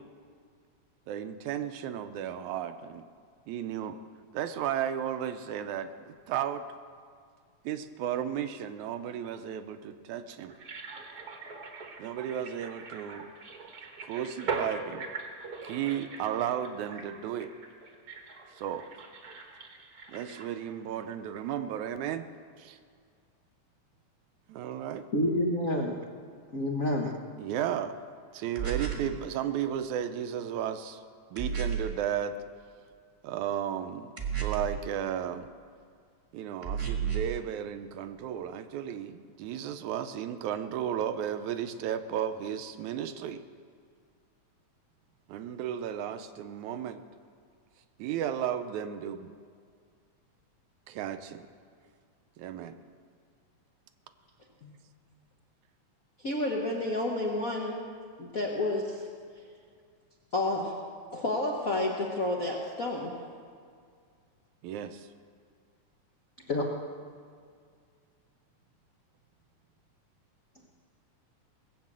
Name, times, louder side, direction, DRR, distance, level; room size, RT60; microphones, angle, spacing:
voice 1, 1.1-3.0 3.5-4.0 4.3-6.6 7.7-10.5 12.0-13.3 14.0-15.0 15.6-17.5 18.6-18.9 20.1-22.3 22.6-22.8 24.5-25.0 27.0-27.1 27.4-28.0 28.3-31.0 31.3-32.4 33.2-34.1 34.4-35.5 36.3-43.4 45.3-47.0 48.0-49.3 50.9-51.5 52.4-52.8 64.6-65.1, right 9 dB, 80° right, 10 dB, 2.0 m, -34 dB
sound 1, 10.5-21.0 21.3-21.4, right 4 dB, 45° right, 1.2 m, -41 dB
voice 2, 25.1-26.0 26.5-27.1 66.5-66.7, left 1 dB, 75° left, -1 dB, 0.7 m, -27 dB
sound 2, 28.6-29.1 31.4-32.0 34.2-34.8 36.6-37.4, right 8 dB, 20° right, 1.2 m, -32 dB
voice 3, 56.2-57.8 58.2-59.1 60.3-60.8 61.1-63.1, left 2 dB, 55° left, -2 dB, 1.0 m, -30 dB
19.0 x 8.2 x 7.5 m, 2.1 s
omnidirectional pair, 3.5 m